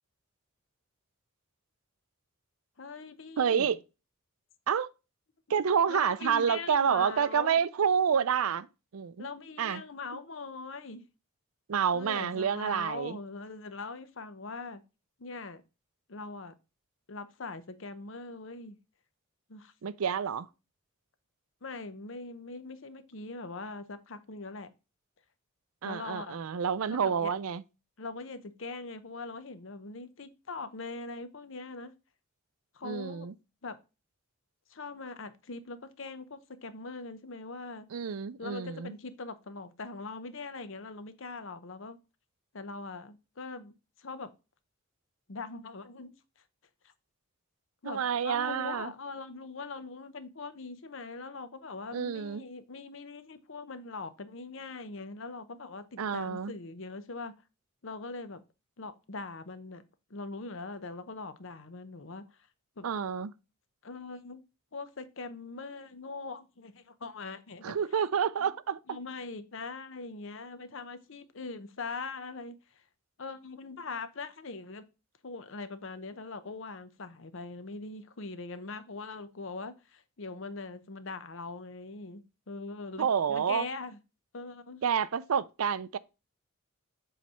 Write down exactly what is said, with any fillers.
เฮ้ยดีเฮ้ยเอ้าแกโทรเราหาฉันแล้วมีเรื่แกบอกองเมาว่าแกก็ไม่ส์พูดอ่ะอืมเรามีอ่ะเรื่องเมาส์มอยเมามาเราอยากจะเรื่องอะไรเมาส์เราจะเล่าให้ฟังว่าเนี่ยเราอะรับสายสแกมเมอร์เว้ย เมื่อกี้เหรอไม่ไม่ไม่ไม่ใช่เมื่อกี้แบบว่าสักพักหนึ่งแล้วแหละอ่าแล้วเราอ่าอ่าอ่ะแล้วมันโทรก็แบบอยากมาว่าไงเราก็อยากจะแกล้งไงเพราะว่าเราเห็นแบบในติ๊กตอกในอะไรพวกเนี้ยนะเขาอืมแบบชอบมาอัดคลิปแล้วก็แกล้งพวกสแกมเมอร์กันใช่ไหมว่าอืมแล้วมันอืมก็จะเป็นคลิปตลกตลกแต่ของเราไม่ได้อะไรอย่างเงี้ยเราเราไม่กล้าหรอกเราก็แต่เราอ่ะก็ชอบแบบดังแบบว่า แบบทำไมเราอ่ะรู้ว่าเออเรารู้ว่าเรารู้ว่ามันเป็นพวกนี้ใช่ไหมแล้วเราก็แบบว่าอืไม่มไม่ไม่ได้ให้พวกมันหลอกกันง่ายๆไงแล้วเราก็แบบว่าติดอ่ตามสื่อาเยอะใช่ป่ะเราก็เลยแบบหลอกด่ามันน่ะเรารู้อยู่แล้วแหละแต่เราก็หลอกด่ามันหนูว่าแบบอ่า เออพวกสแกมเมอร์โง่อะไรประมาณเนี้ยเอามาอีกนะอะไรอย่างเงี้ยไปทำอาชีพอื่นซะอะไรเออมันบาปนะอะไรอย่างเงี้ย พูดอะไรประมาณเนี้ยแล้วเราก็วางสายไปแล้วไม่ได้คุยอะไรกันมากเพราะว่าเรากลัวว่าเดี๋ยวมันน่ะจะมาด่าเราไงเออแล้วโแล้วแกหอะเออแกประสบการณ์แก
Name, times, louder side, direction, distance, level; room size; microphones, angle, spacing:
voice 1, 2.8-3.7 5.9-7.6 9.2-11.0 11.9-14.8 15.2-15.6 16.1-16.5 17.1-18.8 19.5-19.7 21.6-24.7 25.8-26.4 26.9-27.3 28.0-31.9 32.7-33.3 33.6-33.8 34.7-37.9 38.4-42.0 42.5-43.7 44.0-44.3 45.3-46.1 46.8-46.9 47.8-57.3 57.8-58.4 58.8-59.8 60.1-62.3 62.8-62.9 63.8-64.4 64.7-67.8 68.4-68.5 68.9-72.8 73.2-74.8 75.2-84.0 84.3-84.8, left 3 dB, 60° left, 0.8 m, -41 dB
voice 2, 3.4-3.8 4.7-4.9 5.5-8.7 8.9-9.3 9.6-9.8 11.7-13.2 19.8-20.5 25.8-27.6 32.8-33.3 37.9-38.9 47.8-48.9 51.9-52.4 56.0-56.5 62.8-63.3 67.6-69.0 83.0-83.7 84.8-86.0, right 7 dB, 75° right, 0.4 m, -28 dB
7.8 x 3.3 x 5.5 m
head